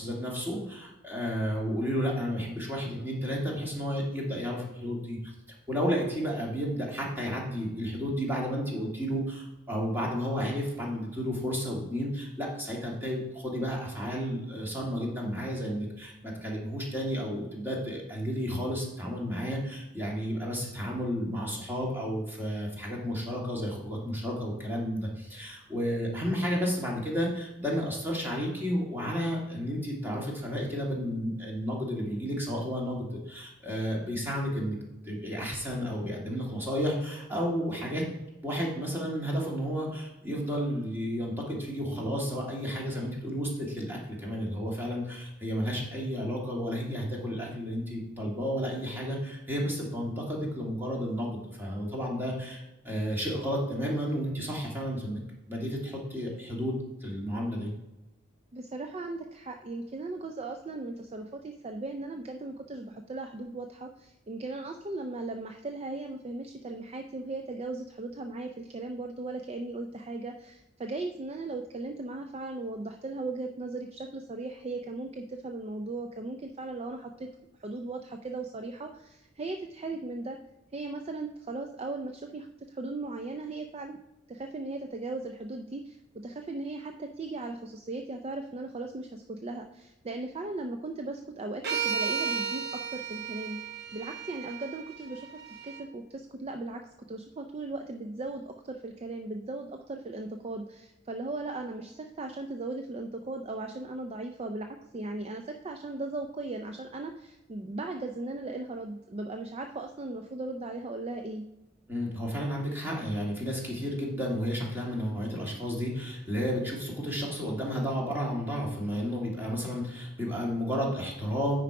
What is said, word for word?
ذات نفسه آآ وقولي له لأ أنا ما باحبش واحد، اتنين، تلاتة بحيث إن هو يبدأ يعرف الحدود دي، ولو لقيتيه بقى بيبدأ حتى يعدّي الحدود دي بعد ما أنتِ قُلتِ له أو بعد ما هو عرف، بعد ما اديتِ له فرصة واتنين، لأ ساعتها ابدئي خُدي بقى أفعال صارمة جدًا معاه، زي إنِّك ما تكلميهوش تاني أو تبدئي تقللي خالص التعامل معاه، يعني يبقى بس تعامل مع الصحاب أو في في حاجات مشتركة زي خروجات مشتركة والكلام من ده. وأهم حاجة بس بعد كده ده ما يأثّرش عليكِ وعلى إن أنتِ تعرفي تفرّقي كده بين النقد اللي بييجي لِك، سواء هو نقد آآ بيساعدِك إنِّك تبقي أحسن أو بيقدّم لِك نصايح، أو حاجات واحد مثلًا هدفه إن هو يفضل ينتقد فيكِ وخلاص، سواء أي حاجة زي ما أنتِ بتقولي وصلت للأكل كمان، اللي هو فعلًا هي ما لهاش أي علاقة ولا هي هتاكل الأكل اللي أنتِ طالباه ولا أي حاجة، هي بس بتنتقدِك لمجرد النقد، فطبعًا ده آآ شيء غلط تمامًا، وأنتِ صح فعلًا في إنِّك بديتِ تحطّي حدود في المعاملة دي. بصراحة عندك حق، يمكن أنا جزء أصلًا من تصرفاتي السلبية إن أنا بجد ما كنتش باحط لها حدود واضحة، يمكن أنا أصلًا لمّا لمّحت لها هي ما فهمتش تلميحاتي وهي تجاوزت حدودها معايا في الكلام برضه ولا كإني قُلت حاجة، فجايز إن أنا لو اتكلمت معاها فعلًا ووضحت لها وجهة نظري بشكل صريح هي كان ممكن تفهم الموضوع، كان ممكن فعلًا لو أنا حطيت حدود واضحة كده وصريحة هي تتحرج من ده، هي مثلًا خلاص أول ما تشوفني حطيت حدود معينة هي فعلًا تخاف إن هي تتجاوز الحدود دي وتخاف إن هي حتى تيجي على خصوصيتي، هتعرف إن أنا خلاص مش هاسكت لها، لإن فعلًا لمّا كنت باسكت أوقات كنت بالاقيها بتزيد أكتر في الكلام، بالعكس يعني أنا بجد ما كنتش باشوفها بتتكسف وبتسكت، لأ بالعكس كنت باشوفها طول الوقت بتزوّد أكتر في الكلام، بتزوّد أكتر في الانتقاد، فاللي هو لأ أنا مش ساكتة عشان تزوّدي في الانتقاد أو عشان أنا ضعيفة، بالعكس يعني أنا ساكتة عشان ده ذوقيًا، عشان أنا باعجز إن أنا ألاقي لها رَد، بابقى مش عارفة أصلًا المفروض أرُد عليها أقول لها إيه. إمم، هو فعلًا عندِك حق، يعني في ناس كتير جدًا وهي شكلها من نوعية الأشخاص دي، اللي هي بتشوف سقوط الشخص اللي قدامها ده عبارة عن ضعف، مع إنه بيبقى مثلًا بيبقى لمجرد احترام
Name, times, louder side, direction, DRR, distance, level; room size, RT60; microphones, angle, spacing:
voice 1, 0.0-5.2 5.7-34.8 35.0-38.0 38.4-55.2 55.5-57.7 111.9-121.6, equal, 10° right, -3 dB, 1.8 m, -32 dB
voice 2, 58.5-77.3 77.6-80.4 80.7-84.0 84.3-95.3 95.6-96.8 97.1-111.4, right 2 dB, 30° right, 5 dB, 0.4 m, -37 dB
sound 1, 91.6-95.8, right 6 dB, 55° right, 1.0 m, -34 dB
9.4 x 4.6 x 4.8 m, 0.95 s
head